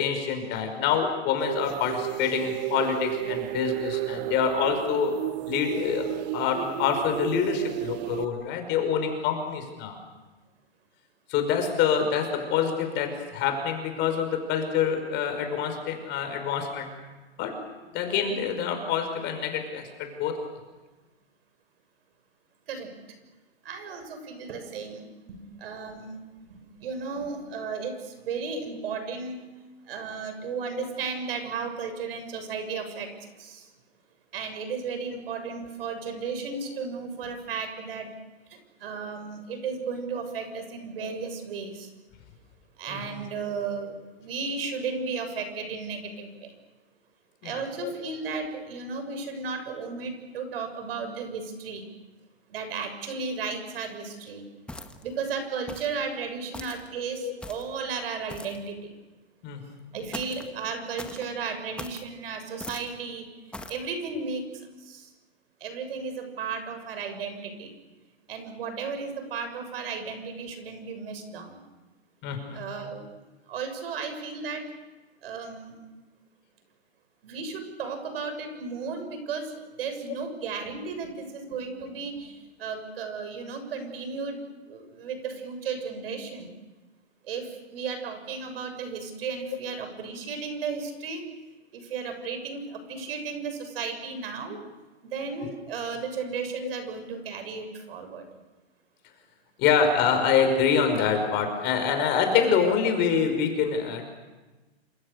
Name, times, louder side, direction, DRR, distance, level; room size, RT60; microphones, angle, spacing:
voice 1, 0.0-5.2 5.5-10.0 11.3-16.9 17.4-17.6 17.9-20.4 30.8-30.9 42.9-43.3 47.4-47.5 47.8-47.9 57.2-57.3 59.4-59.8 60.5-60.6 72.2-72.6 95.4-95.5 99.6-104.1, left 7 dB, 35° left, 6 dB, 5.7 m, -26 dB
sound 1, 1.4-8.2, right 17 dB, 40° right, 1.1 m, -32 dB
voice 2, 23.6-26.2 26.5-29.4 29.8-33.7 34.3-38.1 38.5-41.9 42.8-46.5 47.4-51.9 52.5-54.4 55.0-58.9 59.9-63.3 63.7-64.4 64.8-65.1 65.6-67.7 68.3-71.6 72.5-73.0 73.5-74.7 75.2-75.8 77.2-84.4 84.7-86.5 87.2-91.3 91.7-94.6 95.0-98.3, right 5 dB, 60° right, 7 dB, 6.9 m, -34 dB
sound 2, 54.7-55.2 55.7-56.0 56.5-56.9 57.4-57.8 58.3-58.7 60.1-60.5 61.0-61.3 61.8-62.1 62.6-62.9 63.5-63.8, left 2 dB, 5° left, 1.7 m, -40 dB
29.0 x 27.0 x 6.8 m, 1.2 s
hypercardioid pair, 135°, 32 cm